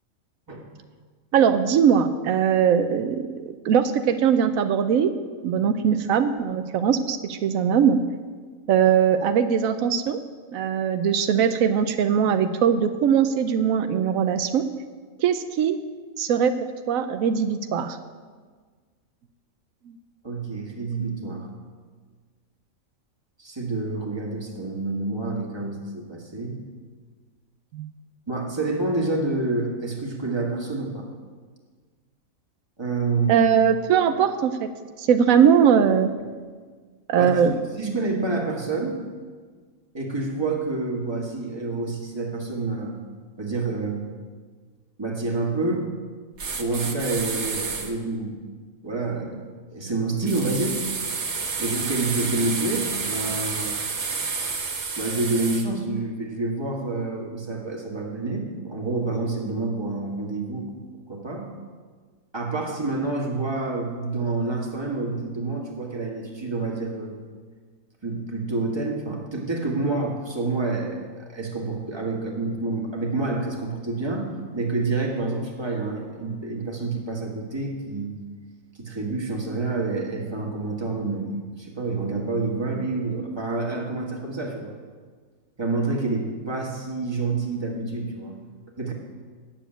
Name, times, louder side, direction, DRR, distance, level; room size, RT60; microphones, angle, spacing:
voice 1, 1.3-5.1 5.4-8.0 8.7-10.2 10.5-14.6 15.2-15.8 16.2-16.6 16.9-18.0 19.9-20.0 27.7-27.9 33.3-34.7 35.0-36.1 37.1-37.6, right 8 dB, 85° right, 9 dB, 1.0 m, -20 dB
voice 2, 20.2-21.5 23.4-26.6 28.3-31.1 32.8-33.3 37.1-37.3 37.8-39.0 39.9-42.9 43.4-44.1 45.0-45.9 46.6-48.3 48.8-49.4 49.7-50.8 51.6-53.8 55.0-60.7 61.1-61.5 62.3-67.2 68.0-74.3 74.5-78.1 78.8-84.7 85.6-88.3 88.8-88.9, right 3 dB, 20° right, -1 dB, 1.7 m, -28 dB
sound 1, 46.4-47.9 50.3-55.6, right 4 dB, 55° right, 1.4 m, -29 dB
9.0 x 7.1 x 8.9 m, 1.5 s
omnidirectional pair, 1.4 m